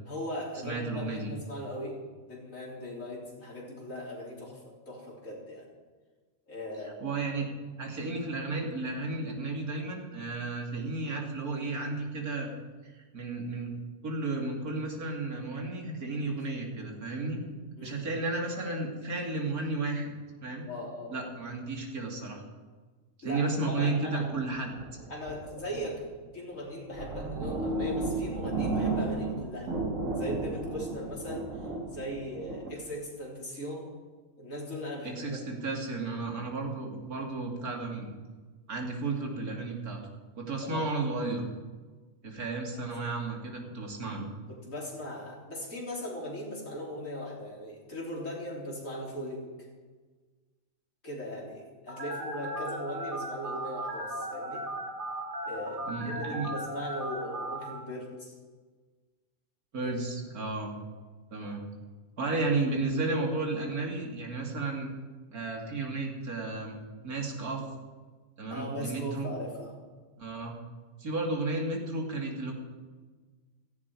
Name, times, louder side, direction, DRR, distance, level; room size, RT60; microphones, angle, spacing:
voice 1, 0.1-2.0 2.3-5.7 6.5-7.0 17.8-18.1 20.7-21.3 23.2-24.3 25.1-26.0 26.3-29.7 30.1-31.5 31.9-33.9 34.4-35.4 40.6-40.9 44.5-49.5 51.0-54.7 55.5-58.3 68.5-69.7, equal, 60° left, -3 dB, 4.3 m, -39 dB
voice 2, 0.6-1.3 6.8-7.5 7.8-12.5 12.8-13.7 14.0-17.4 17.8-20.1 20.4-20.6 21.1-22.4 23.2-24.7 35.0-38.1 38.7-40.0 40.4-41.4 42.2-44.3 55.8-56.5 59.7-60.7 61.3-61.6 62.2-64.9 65.3-67.7 68.4-69.3 70.2-70.6 71.0-72.5, right 3 dB, 85° right, 1 dB, 3.1 m, -33 dB
sound 1, 24.4-26.1 26.6-26.7 26.9-29.4 29.7-32.7, right 2 dB, 60° right, 3.0 m, -33 dB
Telephone, 51.9-57.7, right 1 dB, 35° right, 2.9 m, -37 dB
16.5 x 15.5 x 4.8 m, 1.4 s
omnidirectional pair, 1.5 m